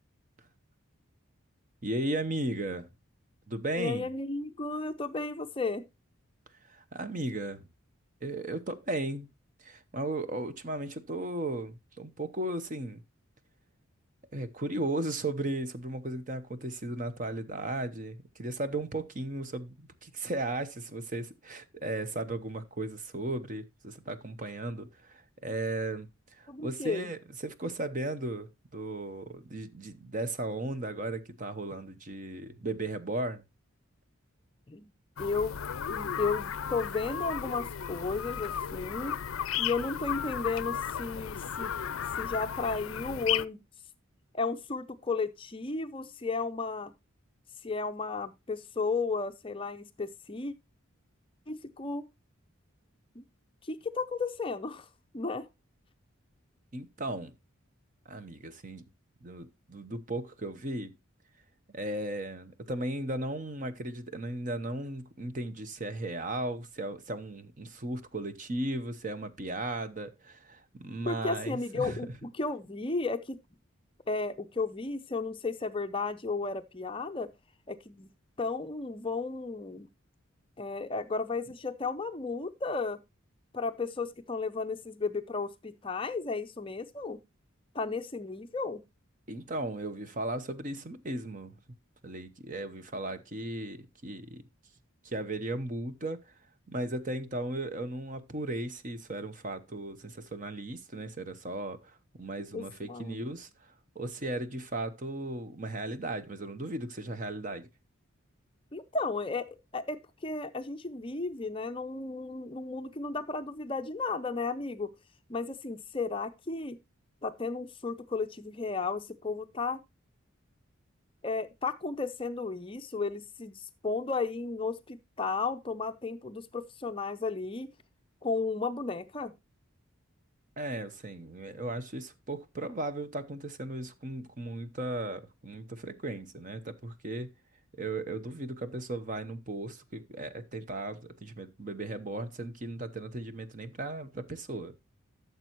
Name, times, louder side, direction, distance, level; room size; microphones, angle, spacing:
voice 1, 1.8-2.9 3.5-4.1 6.7-7.6 8.2-9.3 9.6-13.0 14.3-26.1 26.4-33.4 56.7-57.3 58.1-58.8 59.2-60.9 61.7-72.0 89.3-91.6 92.0-94.4 95.0-96.3 96.7-107.7 130.6-137.3 137.8-144.7, right 2 dB, 35° right, 0.8 m, -36 dB
voice 2, 3.8-5.8 26.5-27.1 34.7-34.9 35.2-35.6 35.9-39.1 39.6-41.7 42.2-43.6 44.3-46.9 47.6-50.5 51.5-52.1 53.2-53.3 53.6-54.9 55.1-55.5 71.0-72.1 72.3-73.4 74.1-77.3 77.7-78.1 78.4-79.9 80.6-83.0 83.5-87.2 87.7-88.8 102.5-103.2 108.7-109.4 109.7-114.9 115.3-116.8 117.2-119.8 121.2-127.7 128.2-129.3, left 4 dB, 25° left, 0.5 m, -34 dB
sound 1, 35.2-43.5, left 8 dB, 75° left, 0.5 m, -34 dB
13.5 x 6.8 x 3.0 m
head